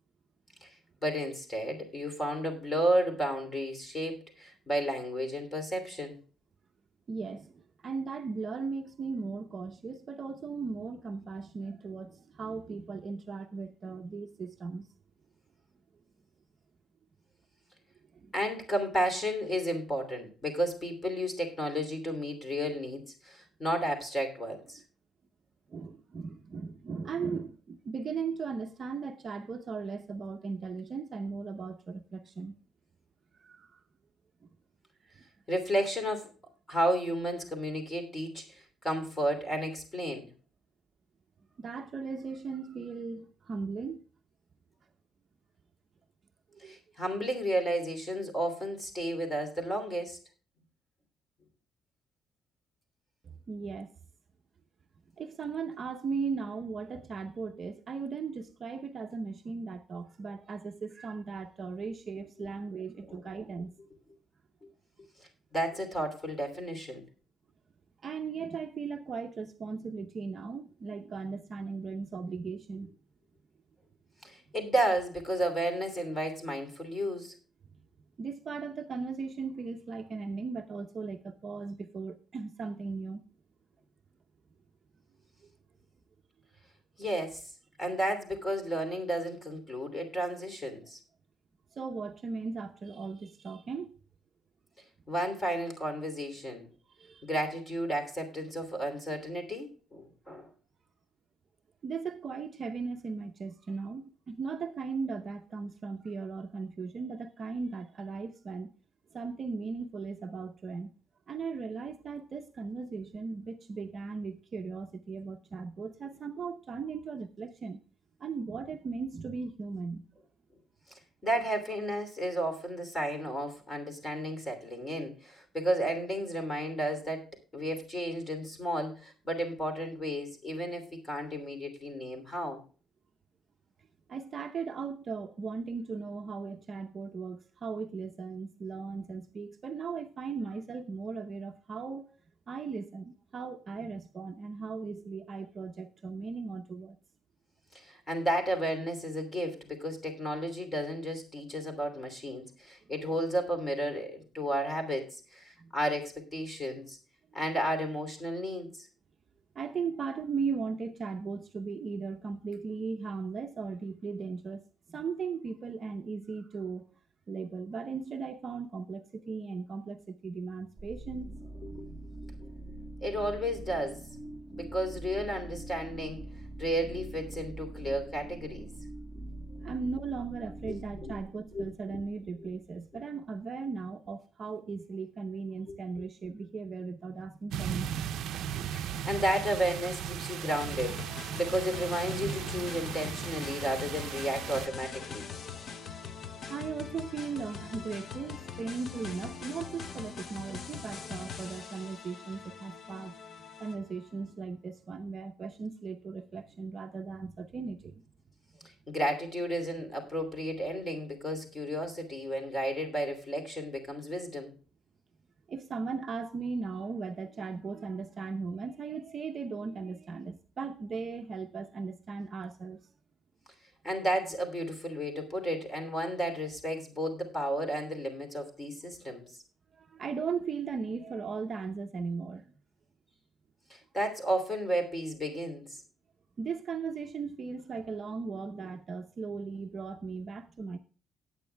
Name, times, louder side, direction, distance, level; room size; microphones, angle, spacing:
voice 1, 1.0-6.2 18.3-24.8 35.5-36.3 36.7-40.3 46.6-50.2 63.1-63.2 65.5-67.0 74.2-77.3 87.0-87.5 87.8-91.0 95.1-96.7 97.2-100.5 121.2-132.6 147.7-157.0 157.3-158.9 171.8-171.9 173.0-174.1 174.5-176.3 176.6-178.7 180.6-180.8 181.0-181.2 181.5-182.0 185.7-185.8 188.7-195.3 208.6-214.5 223.8-229.4 233.7-235.8, right 1 dB, 20° left, 2.9 m, -33 dB
voice 2, 7.1-14.9 18.1-18.3 25.7-32.6 33.4-33.8 35.1-35.3 41.6-44.0 46.5-46.8 53.2-53.9 55.2-63.7 68.0-72.9 78.2-83.2 91.7-94.0 96.9-97.2 101.8-108.7 109.1-110.9 111.3-117.8 118.2-120.1 134.1-142.1 142.5-147.0 155.6-155.7 159.5-166.8 167.3-171.4 179.6-188.1 196.5-203.2 203.6-207.9 215.5-222.8 229.7-232.5 236.4-240.8, right 5 dB, 35° right, 0.7 m, -37 dB
sound 1, 170.8-182.5, right 2 dB, ahead, 2.1 m, -44 dB
sound 2, 187.5-194.7, right 9 dB, 75° right, 0.5 m, -37 dB
sound 3, 190.5-204.1, left 6 dB, 45° left, 0.8 m, -43 dB
18.0 x 8.7 x 2.2 m
cardioid pair, 145°, 0 cm